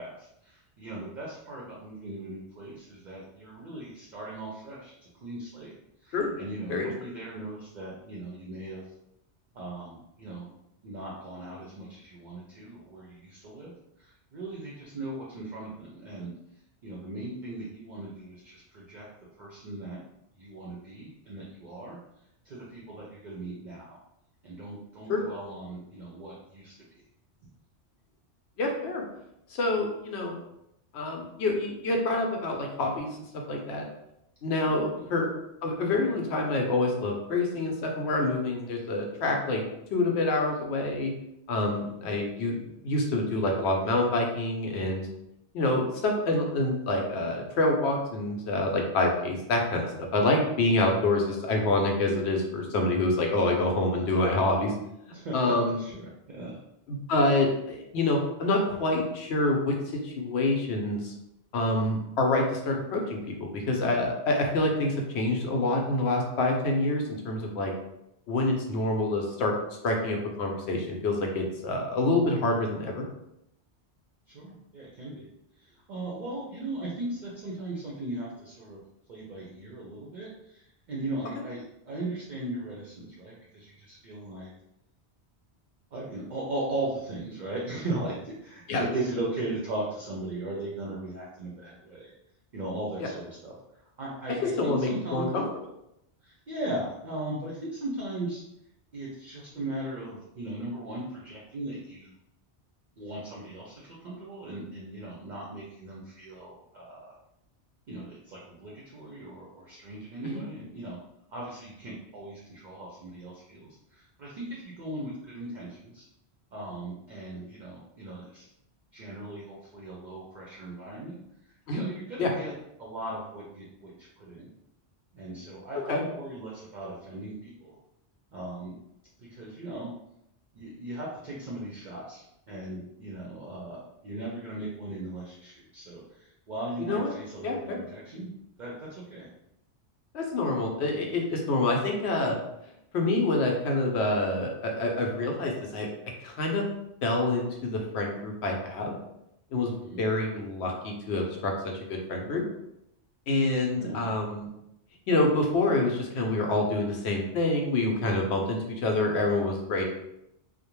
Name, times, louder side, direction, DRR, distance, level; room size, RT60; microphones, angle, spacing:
voice 1, 0.0-4.9 5.2-5.7 6.0-8.8 9.5-10.5 10.8-13.7 14.0-16.3 16.8-19.1 19.3-20.0 20.4-22.0 22.4-24.0 24.4-27.0 34.5-35.0 42.0-42.1 55.1-56.6 72.0-72.4 74.3-75.3 75.6-78.8 79.1-84.5 85.9-92.1 92.5-93.5 94.0-95.3 96.2-98.4 98.9-102.1 103.0-107.1 107.9-111.0 111.3-116.0 116.5-118.5 118.9-121.2 121.4-122.5 122.8-124.5 125.1-127.8 128.3-128.7 129.2-129.9 130.5-138.3 138.6-139.3 149.8-150.0 153.7-154.1, right 2 dB, 55° right, -5 dB, 0.6 m, -38 dB
voice 2, 28.6-29.0 29.5-30.3 30.9-33.9 34.4-35.3 35.6-39.6 39.9-41.1 41.5-45.1 45.5-54.7 55.3-55.8 56.9-61.1 61.5-67.7 68.3-69.5 69.8-73.1 88.7-88.8 93.0-93.1 94.4-95.4 110.2-110.4 121.7-121.8 122.2-122.3 125.9-126.0 136.8-137.1 137.4-137.8 140.1-142.4 142.9-145.9 146.2-146.6 147.0-149.0 149.5-151.5 151.9-152.4 153.3-154.5 155.1-159.8, left 2 dB, 75° left, 1 dB, 0.8 m, -27 dB
2.4 x 2.1 x 3.0 m, 0.81 s
omnidirectional pair, 1.1 m